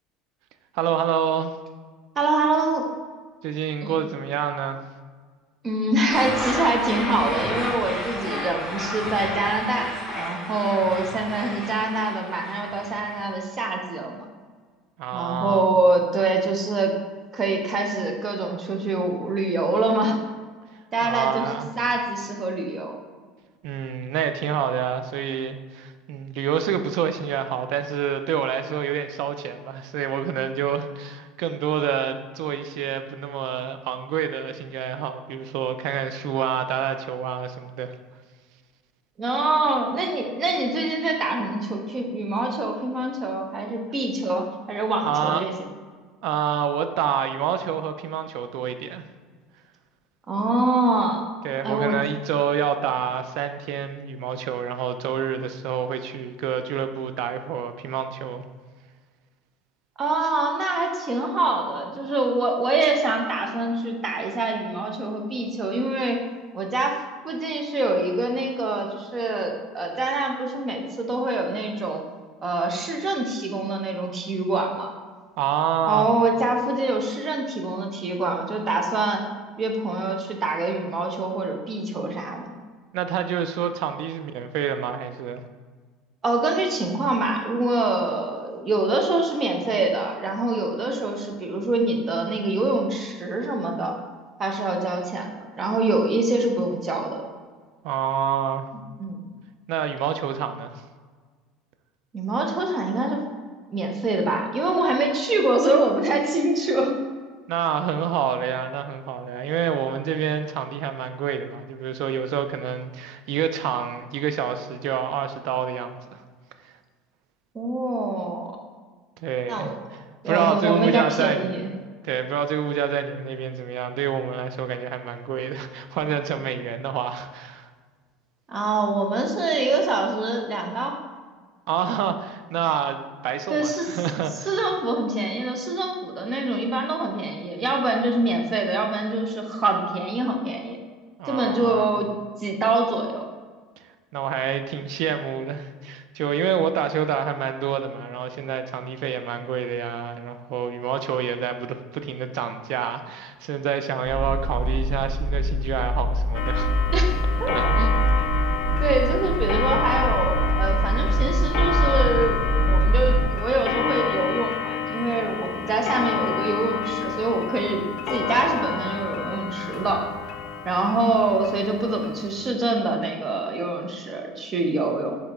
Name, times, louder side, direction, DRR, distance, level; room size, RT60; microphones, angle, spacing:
voice 1, 0.7-1.5 3.4-4.8 15.0-15.7 21.0-21.7 23.6-37.9 45.0-45.4 46.2-49.0 51.4-58.4 75.4-76.1 82.9-85.4 97.8-98.7 99.7-100.7 107.5-116.2 119.2-120.0 120.3-121.5 122.0-127.7 131.7-134.5 141.2-142.0 144.1-156.7 157.5-158.0, right 8 dB, 65° right, 10 dB, 0.3 m, -27 dB
voice 2, 2.2-2.9 3.8-3.9 5.6-14.2 15.1-16.9 17.3-20.2 20.9-21.4 21.8-23.0 39.2-45.5 50.3-51.2 51.6-52.0 60.0-66.2 66.5-72.0 72.4-74.9 75.8-79.2 79.6-82.5 86.2-94.0 94.4-97.2 99.0-99.2 102.1-103.2 103.7-107.0 117.5-118.5 119.5-119.7 120.2-121.7 128.5-131.0 133.5-133.9 134.4-140.8 141.3-142.1 142.4-143.2 156.9-157.0 157.4-157.6 158.8-170.1 170.6-175.2, right 2 dB, 25° right, 2 dB, 0.6 m, -25 dB
sound 1, 6.1-13.2, left 1 dB, 5° right, 1.3 m, -32 dB
sound 2, 154.1-163.3, right 1 dB, 10° left, 0.9 m, -23 dB
Clock, 156.3-172.5, left 7 dB, 55° left, 0.3 m, -29 dB
7.8 x 2.8 x 2.3 m, 1.5 s
cardioid pair, 150°, 0 cm